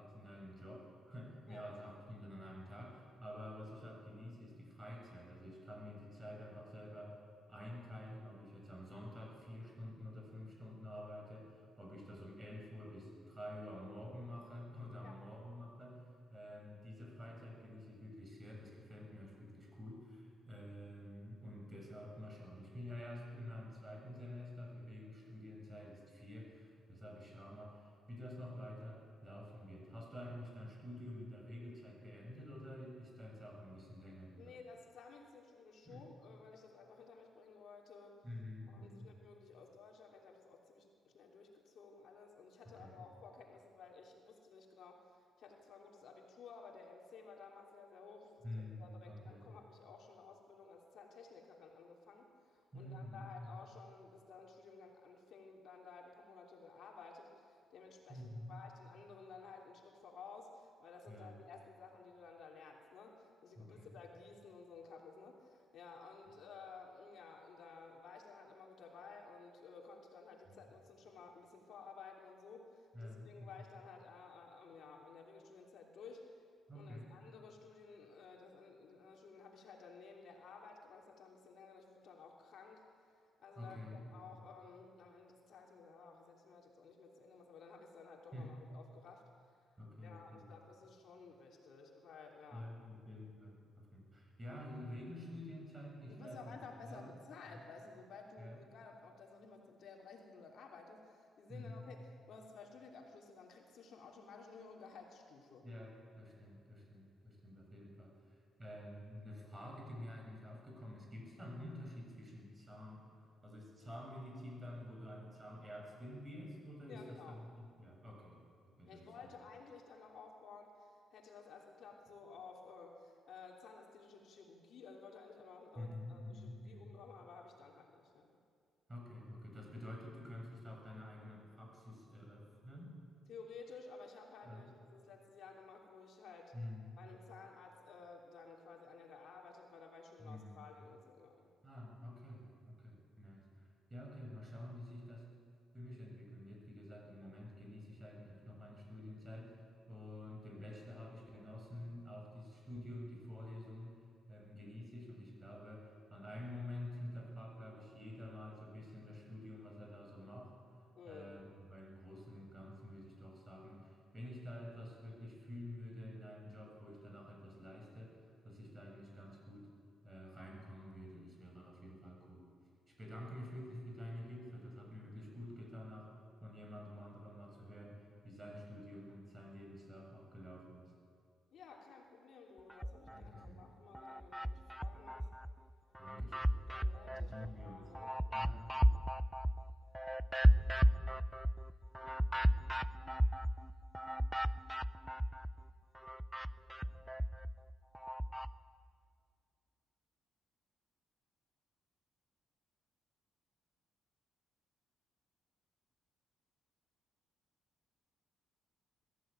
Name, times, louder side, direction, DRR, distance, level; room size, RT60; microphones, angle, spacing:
voice 1, 0.0-7.2 7.5-34.6 35.9-36.0 38.2-39.1 42.7-43.0 48.4-49.5 52.7-53.6 58.1-58.5 61.1-61.3 63.6-63.9 70.5-70.6 72.9-73.6 76.7-77.1 83.6-84.4 88.3-88.6 89.8-90.5 92.5-96.6 96.8-97.1 97.5-97.6 98.4-98.6 101.5-101.9 105.6-113.0 113.4-118.4 118.8-119.3 125.8-126.9 128.9-132.9 134.4-134.7 136.5-136.9 140.2-140.6 141.6-143.4 143.9-145.3 145.7-149.6 149.9-160.5 161.1-169.7 170.0-172.5 172.9-176.1 176.4-180.9 183.1-183.7 186.0-186.6 187.1-187.9 188.3-188.8, left 1 dB, 20° right, 0 dB, 7.3 m, -49 dB
voice 2, 34.4-38.2 38.7-76.4 76.7-89.6 90.0-92.7 96.1-102.0 102.3-105.6 116.9-117.4 118.9-128.3 133.3-136.5 137.0-141.5 160.9-161.4 173.1-173.2 181.5-185.3 186.7-188.1, left 5 dB, 70° left, 1 dB, 3.2 m, -55 dB
sound 1, 182.7-183.5 183.9-185.5 185.9-195.7 195.9-198.5, equal, ahead, 0.5 m, -35 dB
21.5 x 15.0 x 9.1 m, 2.1 s
cardioid pair, 90°, 0 cm